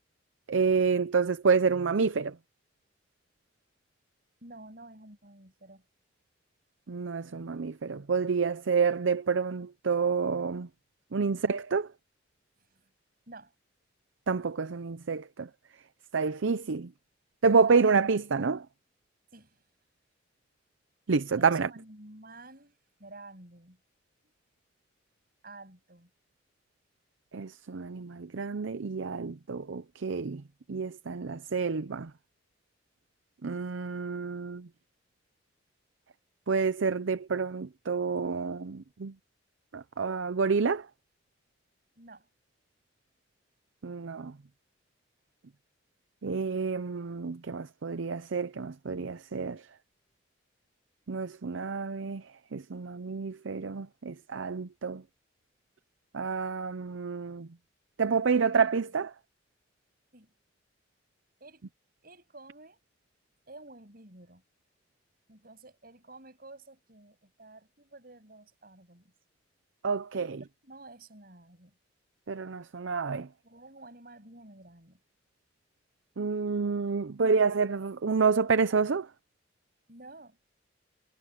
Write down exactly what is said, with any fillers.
Eh, entonces puede ser un mamífero. No, no es un mamífero. No es un mamífero. Podría ser de pronto un insecto. No, Tampoco es un insecto. Está difícil. Te puedo pedir una pista, ¿no? sí, Listo, dame es una un pista. animal grande, alto. Es un animal grande y alto, ok. Y está en la selva. Mm, puede ser de pronto ah, gorila. No, No. Em, ¿qué más podría ser? ¿Qué más podría ser? No es un ave, es un mamífero, es alto. Am, ¿te puedo pedir otra pista? sí. Él, él come, es un herbívoro. Entonces, él come cosas que están arriba de los árboles. Ok, Pero no es una ave. pero no es un ave. Pero es un animal bien grande. Mm, ¿podría ser un oso perezoso? No,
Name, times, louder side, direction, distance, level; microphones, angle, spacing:
voice 1, 0.5-2.3 6.9-10.7 11.1-11.9 14.3-15.5 16.1-16.9 17.4-18.7 21.1-21.7 27.3-30.4 30.7-32.1 33.4-34.7 36.5-39.1 39.7-40.9 43.8-44.3 46.2-49.6 51.1-52.2 52.5-55.0 56.1-57.5 58.0-59.1 69.8-70.3 72.3-73.3 76.2-79.1, right 5 dB, 80° right, 0.6 m, -28 dB
voice 2, 4.4-5.9 12.7-12.9 13.3-13.5 19.3-19.6 21.4-23.8 25.4-26.1 42.0-42.3 58.1-59.0 60.1-60.3 61.4-61.6 62.0-62.8 63.5-64.4 65.3-69.1 70.1-71.8 73.4-75.0 79.9-80.4, right 2 dB, 50° right, 7.7 m, -51 dB
head